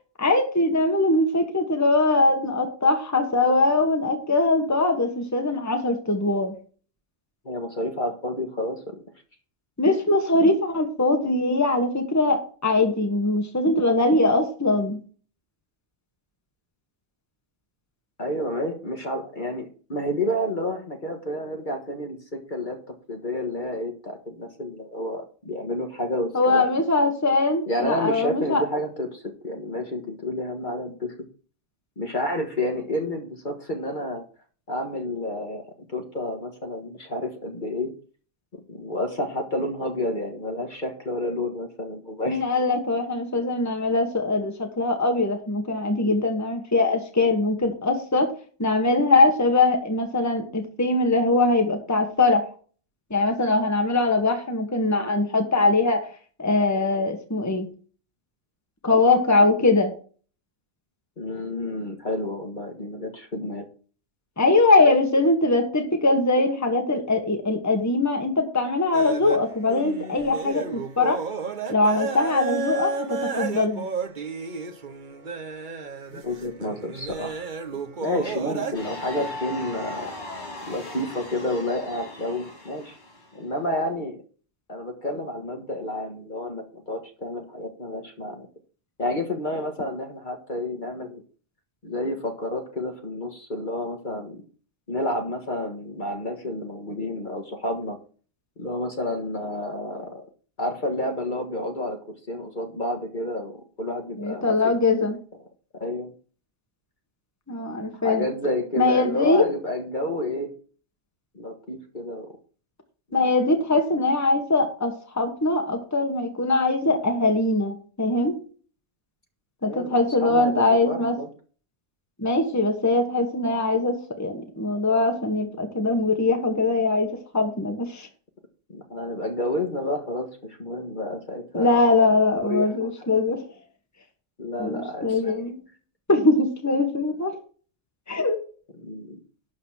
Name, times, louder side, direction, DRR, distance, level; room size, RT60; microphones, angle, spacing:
voice 1, 0.2-6.5 9.8-15.0 26.3-28.6 42.3-48.3 48.6-52.4 53.1-56.0 56.4-57.7 58.8-59.9 64.4-71.2 71.7-73.9 104.2-105.2 107.5-108.2 108.8-109.4 113.1-118.3 119.6-121.1 122.2-127.1 127.3-128.1 131.5-133.4 134.6-135.6 136.1-137.4 138.1-138.4, left 2 dB, 15° left, 5 dB, 1.4 m, -22 dB
voice 2, 7.5-9.0 18.2-26.7 27.7-31.1 32.0-34.2 34.7-35.6 35.9-37.9 38.7-42.4 61.2-63.7 76.1-77.4 77.7-80.1 80.6-83.0 83.3-84.2 84.7-88.5 89.0-91.2 91.8-94.4 94.9-98.0 98.6-100.3 100.6-102.0 102.3-104.7 105.8-106.1 108.0-110.5 111.3-112.3 119.6-121.3 128.7-131.7 132.4-133.2 134.4-135.4 138.8-139.2, left 1 dB, 40° left, 4 dB, 1.7 m, -30 dB
sound 1, 68.9-78.7, right 5 dB, 45° right, 1.2 m, -32 dB
sound 2, 78.7-83.4, left 2 dB, 65° left, 2.4 m, -38 dB
12.0 x 4.1 x 7.2 m, 0.40 s
omnidirectional pair, 1.2 m